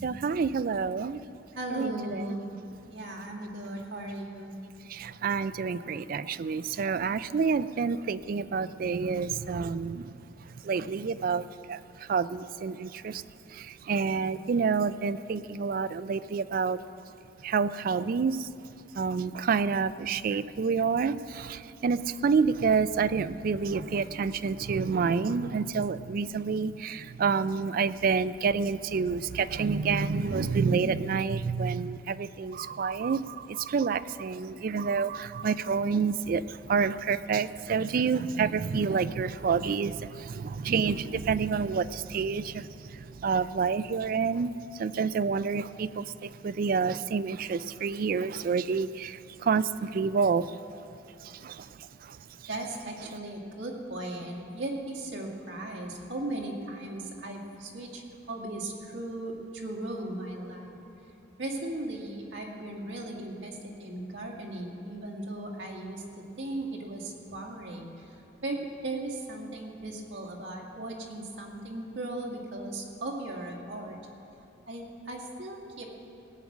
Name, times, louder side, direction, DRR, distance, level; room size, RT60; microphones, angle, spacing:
voice 1, 0.0-1.2 1.7-2.3 4.9-10.2 10.6-13.2 13.5-16.8 17.4-18.5 19.0-50.6 51.2-51.7 52.0-52.2, right 5 dB, 50° right, 15 dB, 0.3 m, -28 dB
voice 2, 1.5-2.6 2.9-4.5 52.5-60.7 61.4-66.0 66.4-68.1 68.4-74.0 74.7-75.9, right 1 dB, 75° right, -2 dB, 2.2 m, -37 dB
18.0 x 8.6 x 6.2 m, 2.8 s
head